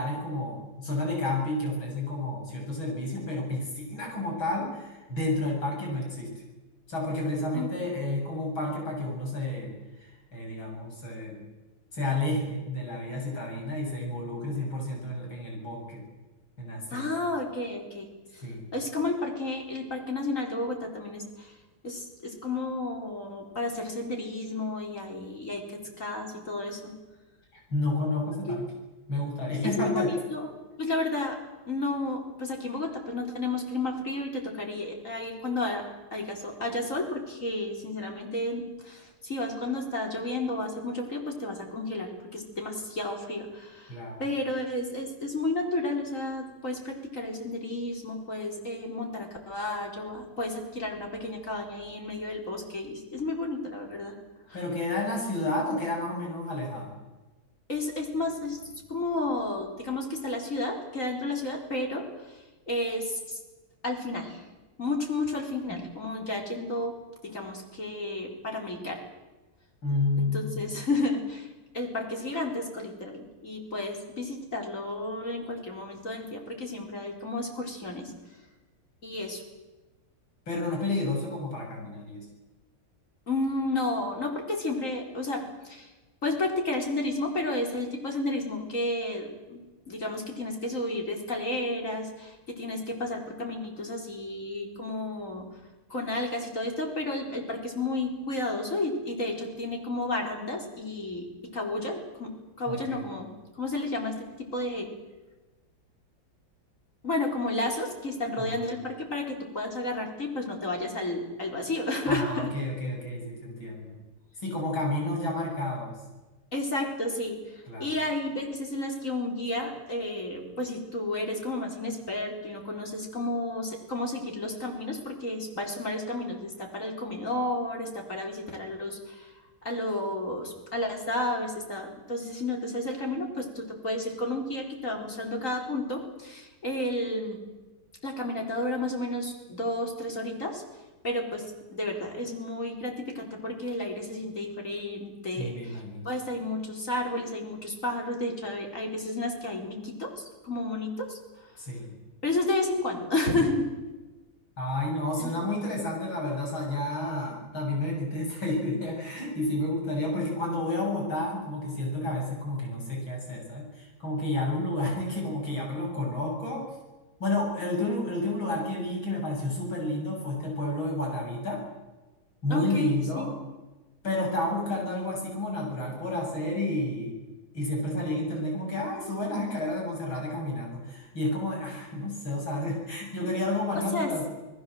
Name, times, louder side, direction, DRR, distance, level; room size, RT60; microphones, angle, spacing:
voice 1, 0.0-6.3 6.9-11.4 11.9-16.0 16.6-17.1 18.4-18.7 27.5-28.6 29.1-30.1 43.9-44.2 54.5-56.9 69.8-70.6 80.5-82.2 102.7-103.0 108.4-108.6 112.0-114.0 114.4-115.9 117.7-117.9 145.3-146.1 151.6-151.9 154.6-166.7 167.2-171.6 172.4-173.3 174.0-177.2 177.5-184.3, left 2 dB, 80° left, 0 dB, 8.0 m, -31 dB
voice 2, 16.9-18.1 18.3-18.5 18.7-21.5 21.8-26.9 28.5-28.6 29.6-31.4 31.6-35.8 36.1-54.1 54.5-54.6 57.7-63.4 63.8-64.4 64.8-67.0 67.2-69.0 70.2-71.5 71.7-78.1 79.0-79.4 83.3-85.9 86.2-89.6 89.9-95.5 95.9-101.2 101.5-103.3 103.5-104.9 107.0-112.5 116.5-129.3 129.6-137.4 138.0-140.6 141.0-141.4 141.7-151.5 152.2-153.6 155.2-155.3 172.5-173.3 183.7-184.1, left 2 dB, 40° left, 2 dB, 4.8 m, -32 dB
29.0 x 20.0 x 7.9 m, 1.2 s
omnidirectional pair, 2.2 m